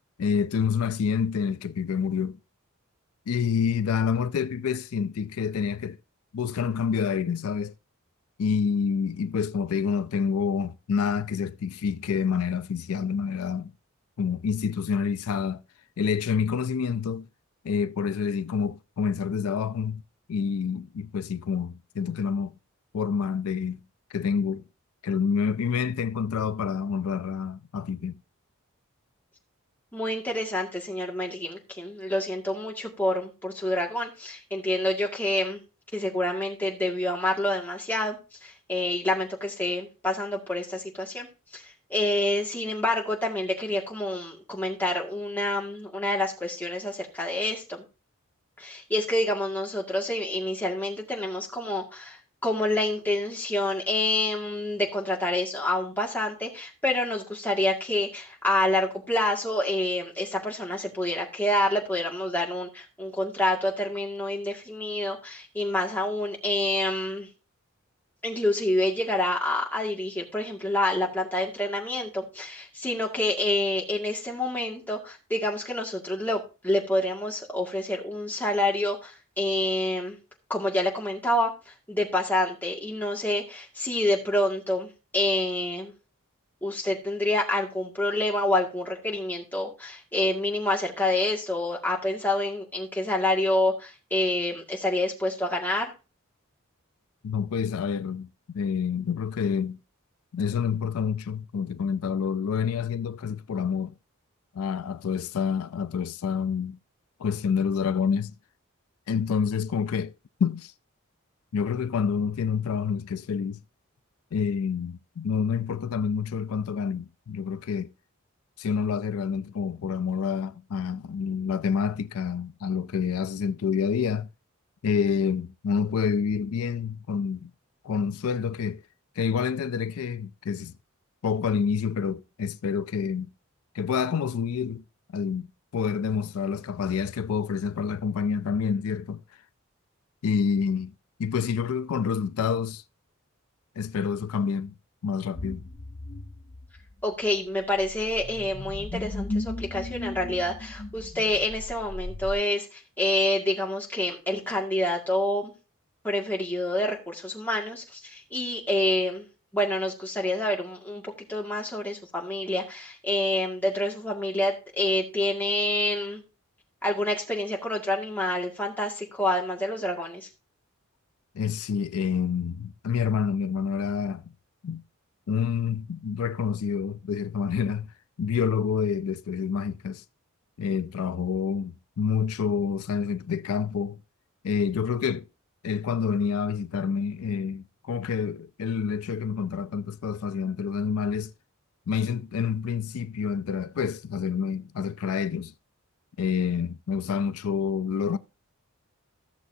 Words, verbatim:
Eh, tuvimos un accidente en el que Pipe murió. Y dada la muerte de Pipe, sentí que tenía que buscar un cambio de aire, ¿sabes? Y, y pues como te digo, no tengo nada que certifique de manera oficial, de manera como institucionalizada el hecho de mi conocimiento. Eh, por eso decidí como comenzar desde abajo y, y pues sí, como siento que es la mo- forma de, que tengo, que mi, mi mente ha encontrado para honrar a, a Pipe. Muy interesante, señor Melkin. Lo siento mucho por, por su dragón. Entiendo yo que, que seguramente debió amarlo demasiado eh, y lamento que esté pasando por esta situación. Eh, sin embargo, también le quería como comentar una, una de las cuestiones acerca de esto. Y es que, digamos, nosotros i- inicialmente tenemos como, como la intención em, de contratar eso a un pasante, pero nos gustaría que a largo plazo em, esta persona se pudiera quedar, le pudiéramos dar un, un contrato a término indefinido y más aún. em, inclusive llegará a, a dirigir, por ejemplo, la, la planta de entrenamiento, sino que eh, en este momento, digamos que nosotros lo- le podríamos ofrecer un salario, eh, como ya le comentaba, de pasante y no sé si de pronto eh, usted tendría algún problema o algún requerimiento eh, mínimo acerca de esto. ¿Ha pensado en, en qué salario eh, estaría dispuesto a ganar? No puedes saber, eh, yo creo que eso no importa mucho, como te comentaba, lo, lo venía haciendo casi que por amor a, a toda esta, a toda esta mm, cuestión de los dragones. Entonces, como que yo creo que cuando uno tiene un trabajo en el que es feliz, eh, no, no importa también mucho el cuánto gane. Yo creo que si uno lo hace realmente como por amor a, a la temática, a lo que haces en tu día a día, eh, uno puede vivir bien con, con un sueldo que, que igual entenderé que, que es poco al inicio, pero espero que, que pueda como subir al poder demostrar las capacidades que puedo ofrecer para la compañía también, ¿cierto? Y, y pues sí, yo creo que con resultados espero eso cambie más rápido. Ok, me parece eh, muy interesante su aplicación. En realidad, usted en este momento es, eh, digamos que, el candidato preferido de recursos humanos y, eh, bueno, nos gustaría saber un, un poquito más sobre su familia. Eh, dentro de su familia, eh, ¿tienen alguna experiencia con otro animal fantástico además de los dragones? Eh, sí, eh, mi hermano, mi hermano era un reconocido, de cierta manera, biólogo de, de especies mágicas. Eh, trabajó muchos años de, de campo. Eh, yo creo que él cuando venía a visitarme, eh, como que el hecho de que me contara tantas cosas fascinantes de los animales, me hizo en, en un principio entrar, pues, hacerme acercar a ellos. Eh, me gustaban mucho los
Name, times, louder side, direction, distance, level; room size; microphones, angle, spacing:
voice 1, 0.2-2.4 3.3-6.0 6.3-7.7 8.4-13.7 14.2-15.6 16.0-17.3 17.6-20.0 20.3-22.6 22.9-23.8 24.1-24.6 25.0-28.2 90.3-90.4 97.2-99.8 100.3-103.9 104.5-106.8 107.2-108.3 109.1-110.1 110.4-110.7 111.5-113.6 114.3-117.9 118.6-124.3 124.8-127.5 127.8-128.8 129.2-130.7 131.2-133.3 133.7-134.8 135.1-139.2 140.2-140.9 141.2-142.8 143.8-144.8 145.0-145.7 171.3-174.3 174.6-174.8 175.3-177.9 178.2-180.0 180.6-184.0 184.4-185.3 185.6-191.3 191.9-195.5 196.2-198.2, left 6 dB, 85° left, 0.4 m, -28 dB
voice 2, 29.9-35.6 35.9-41.3 41.5-47.8 48.6-67.3 68.2-80.2 80.5-85.9 86.6-95.9 147.0-155.5 156.0-159.3 159.5-166.2 166.8-170.3, left 1 dB, 10° left, 2.0 m, -27 dB
sound 1, 145.3-152.3, left 2 dB, 35° left, 0.6 m, -36 dB
14.5 x 6.9 x 2.7 m
head